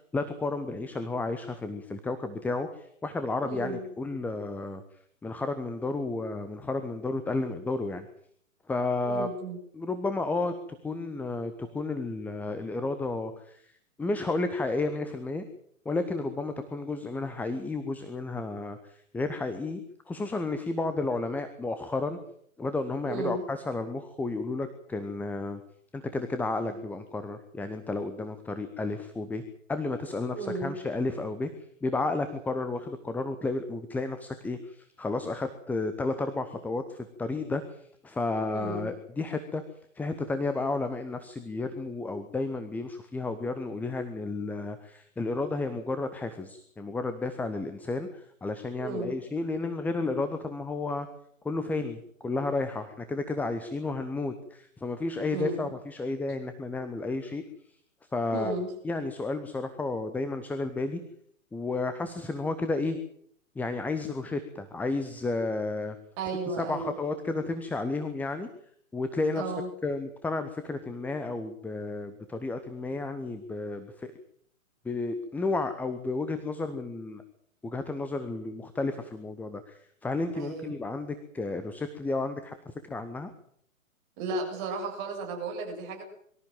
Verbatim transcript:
لا تقارن بالعيشه اللي هو عايشها في ال- في الكوكب بتاعه. واحنا بالعربي يعني مم. بنقول آه، من خرج من داره آه، من خرج من داره اتقل مقداره يعني. مم. فربما اه تكون آه، تكون ال- آه، الاراده مش هقولك حقيقيه مية في المية، ولكن ربما تكون جزء منها حقيقي وجزء منها غير حقيقي. خصوصا ان في بعض العلماء مؤخرا بدأوا ان هم يعملوا مم. ابحاث على المخ ويقولوا لك ان آه، انت كده كده عقلك بيبقى مقرر. يعني انت لو قدامك طريق الف وب، قبل ما تسأل نفسك مم. همشي الف او ب، بيبقى عقلك مقرر واخد القرار، وتلاقي وبتلاقي نفسك ايه، خلاص اخدت ثلاث اربع خطوات في الطريق ده. مم. فدي حتة. في حتة تانية بقى علماء النفس بيرموا او دايما بيمشوا فيها وبيرنوا اليها ان ال- الإرادة هي مجرد حافز، هي مجرد دافع للإنسان علشان يعمل أي مم. شيء. لأن من غير الإرادة طب ما هو كله فاني، كلها رايحة، احنا كده كده عايشين وهنموت، فما فيش أي دافع مم. وما فيش أي داعي إن احنا نعمل أي شيء. ف مم. يعني سؤال بصراحة دايما شاغل بالي، وحاسس إن هو كده إيه، يعني عايز روشتة، عايز آه، ست ايوه سبع ايوه خطوات كده تمشي عليهم يعني، وتلاقي نفسك اه مقتنع بفكرة ما أو ب- بطريقة ما، يعني ب- بف- بنوع او بوجهة نظر من وجهات النظر المختلفة في الموضوع ده. فهل انت ممكن ايوه. يبقى عندك الروشتة دي او عندك حتى فكرة عنها؟ لا بصراحة خالص، انا بقول لك دي حاجة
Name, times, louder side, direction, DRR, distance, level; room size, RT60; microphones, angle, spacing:
voice 1, 0.1-4.8 5.2-8.0 8.7-9.3 9.7-10.5 10.8-13.7 14.0-15.4 15.8-19.8 20.1-22.2 22.6-25.6 25.9-29.4 29.7-31.5 31.8-39.6 40.0-51.1 51.4-57.4 58.1-58.5 58.8-61.0 61.5-63.0 63.6-66.0 66.5-68.5 68.9-69.4 69.8-74.1 74.8-77.2 77.6-83.3, left 3 dB, 5° left, 10 dB, 0.9 m, -32 dB
voice 2, 3.4-3.9 9.0-9.6 23.1-23.4 30.3-30.8 38.5-38.9 48.8-49.2 55.3-55.7 58.3-58.7 66.2-66.9 69.3-69.7 80.3-80.7 84.2-86.0, right 3 dB, 35° right, 2 dB, 7.7 m, -34 dB
23.5 x 13.5 x 9.1 m, 0.67 s
figure-of-eight pair, 120°, 41 cm